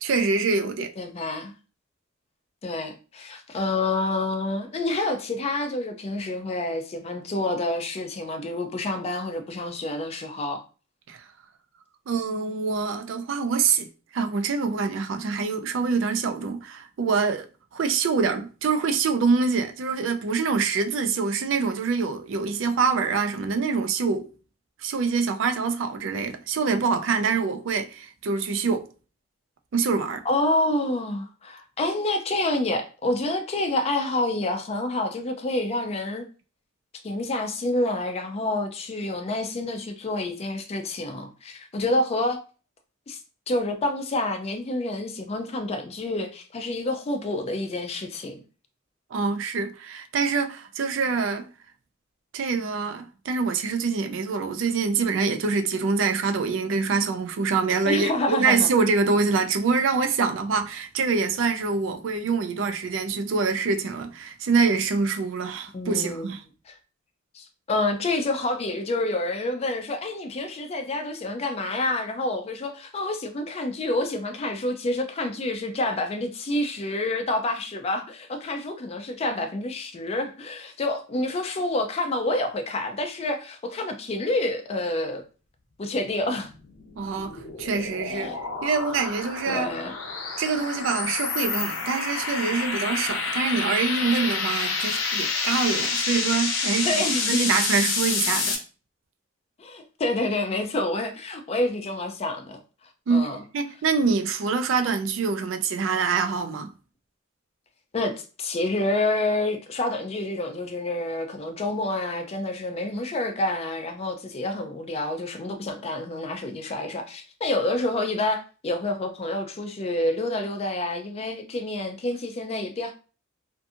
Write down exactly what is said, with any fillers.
确实是有点。对吧？对，嗯、那你还有其他就是平时会喜欢做的事情吗？比如不上班或者不上学的时候？嗯，我的话，我喜啊，我这个我感觉好像还有稍微有点儿小众。我会绣点儿就是会绣东西，就是呃不是那种十字绣，是那种就是有有一些花纹儿啊什么的那种绣，绣一些小花小草之类的，绣的也不好看，但是我会就是去绣，用绣着玩儿。哦，哎，那这样也，我觉得这个爱好也很好，就是可以让人平下心来，然后去有耐心的去做一件事情。我觉得和就是当下年轻人喜欢看短剧，它是一个互补的一件事情。哦，是，但是就是这个，但是我其实最近也没做了，我最近基本上也就是集中在刷抖音跟刷小红书上面了，也不再秀这个东西了。只不过让我想的话，这个也算是我会用一段时间去做的事情了。现在也生疏了，不行了。嗯。嗯，这就好比就是有人问说，哎，你平时在家都喜欢干嘛呀？然后我会说，哦，我喜欢看剧，我喜欢看书。其实看剧是占百分之七十到八十吧，然后看书可能是占百分之十。就你说书我看吧，我也会看，但是我看的频率，呃，不确定。哦，确实是因为我感觉就是对。这个东西吧是会干，但是确实是比较少。但是你要是硬问的话，就是也干了，所以说哎，还是可以拿出来说一下的。对对对，没错，我也我也是这么想的。嗯，嗯。哎，那你除了刷短剧，有什么其他的爱好吗？那其实刷短剧这种，就是可能周末啊，真的是没什么事儿干啊，然后自己也很无聊，就什么都不想干，可能拿手机刷一刷。那有的时候一般也会和朋友出去溜达溜达呀，因为这面天气现在也变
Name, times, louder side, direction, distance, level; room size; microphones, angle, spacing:
voice 1, 0.0-0.9 11.1-11.2 12.1-13.9 14.1-17.5 17.7-24.3 24.8-28.9 29.7-30.2 49.1-51.5 52.3-66.4 87.0-88.3 88.6-89.7 90.4-98.6 103.1-106.7, right 4 dB, 65° right, 0.4 m, -25 dB
voice 2, 1.0-1.5 2.6-10.6 30.2-36.3 37.0-42.4 43.1-43.2 43.5-48.4 57.8-58.7 65.7-66.3 66.7-66.8 67.3-85.2 85.8-86.5 88.1-88.4 89.5-89.9 96.8-97.6 99.6-102.6 103.1-103.4 107.9-108.1 108.4-122.9, left 2 dB, 30° left, 0.4 m, -28 dB
sound 1, 86.5-98.6, left 4 dB, 80° left, 0.6 m, -28 dB
2.5 x 2.5 x 2.4 m
head